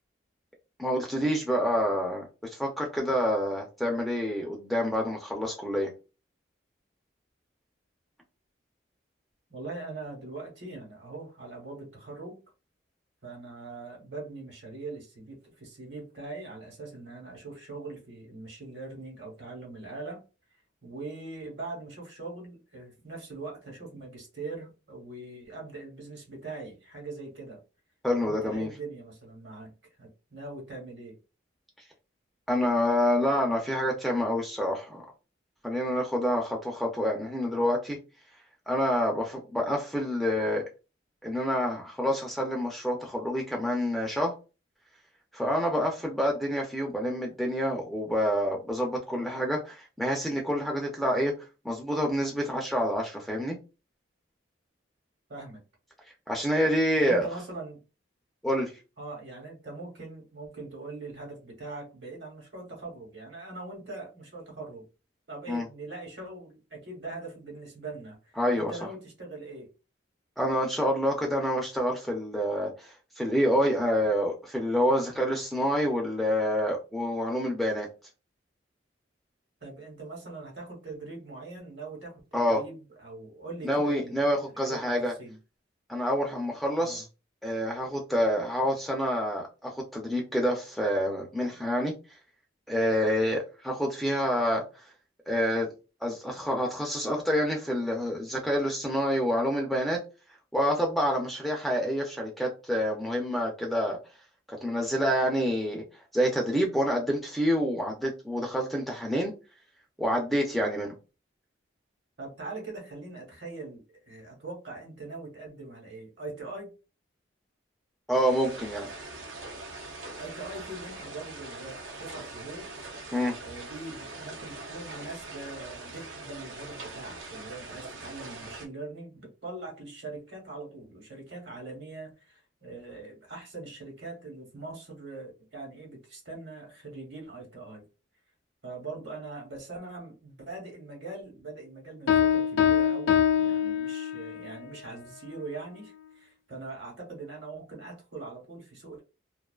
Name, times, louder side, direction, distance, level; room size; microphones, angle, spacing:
voice 1, 0.8-2.2 2.5-5.9 28.0-28.7 32.5-35.0 35.6-38.0 38.7-40.6 41.2-44.3 45.3-51.3 51.6-53.6 56.3-57.3 58.4-58.8 65.5-65.7 68.4-68.7 70.4-77.9 82.3-82.6 83.6-85.1 85.9-87.1 87.4-91.9 92.7-94.8 95.3-95.7 96.0-100.0 100.5-104.0 104.5-105.8 106.1-109.3 110.0-110.9 118.1-118.9 123.1-123.4, equal, ahead, 0.3 m, -27 dB
voice 2, 9.5-12.4 13.2-20.2 20.8-27.6 28.2-29.7 30.0-31.2 55.3-55.6 57.0-57.8 59.0-64.9 65.3-69.7 79.6-84.2 84.6-84.8 85.2-85.4 86.8-87.0 112.2-116.7 120.2-122.7 123.4-137.8 138.6-149.0, right 3 dB, 65° right, 1.0 m, -42 dB
sound 1, 118.1-128.7, right 2 dB, 85° right, 0.5 m, -42 dB
Piano, 142.1-144.4, left 9 dB, 75° left, 0.4 m, -24 dB
2.4 x 2.3 x 2.2 m
head